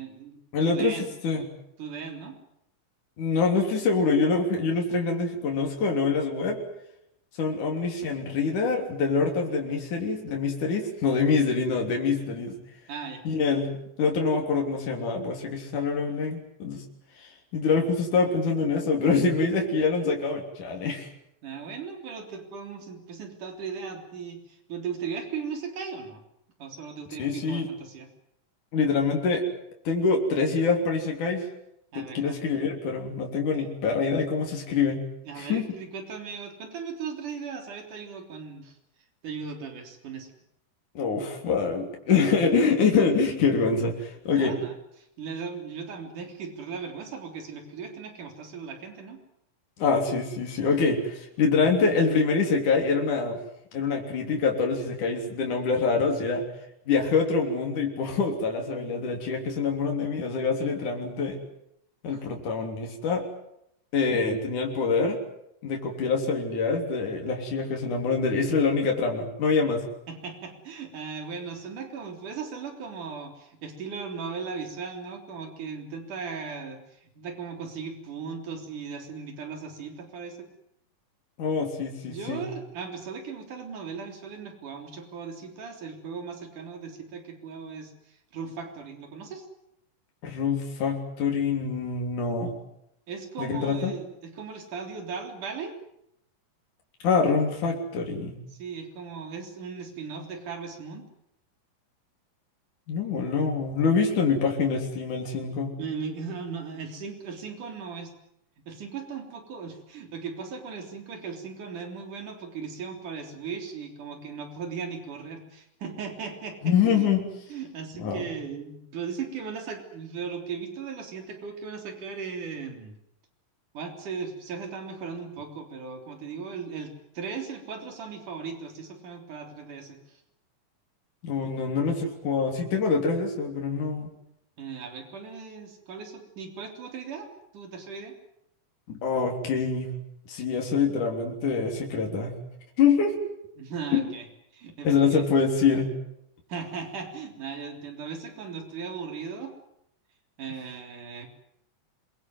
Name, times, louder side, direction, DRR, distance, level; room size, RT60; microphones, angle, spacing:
voice 1, 0.0-1.1 1.8-2.4 12.2-12.3 12.9-13.2 21.4-26.2 26.6-28.1 31.9-32.4 33.5-33.7 35.3-38.8 39.2-40.3 44.3-49.2 62.1-62.2 70.1-80.5 82.0-89.4 93.1-95.8 98.6-101.1 105.8-108.1 108.7-117.1 117.5-123.0 123.7-130.2 134.6-138.2 143.6-144.2 144.5-145.2 146.5-149.5 150.4-151.3, right 5 dB, 70° right, 4 dB, 5.1 m, -37 dB
voice 2, 0.5-1.0 1.2-1.4 3.2-6.6 7.4-12.6 13.2-13.7 14.0-16.8 17.2-21.1 27.2-27.7 28.7-29.4 29.8-31.4 32.0-35.0 35.4-35.7 40.9-44.5 49.8-53.4 53.7-56.4 56.9-61.4 62.0-63.2 63.9-65.2 65.6-69.8 81.4-82.4 90.2-92.5 93.4-93.9 97.0-98.4 102.9-105.7 116.6-117.2 118.0-118.3 131.2-134.1 138.9-139.9 140.3-142.4 142.8-143.1 143.9-144.1 144.8-145.9, left 5 dB, 70° left, 1 dB, 4.8 m, -25 dB
26.0 x 23.0 x 7.9 m, 0.78 s
omnidirectional pair, 3.7 m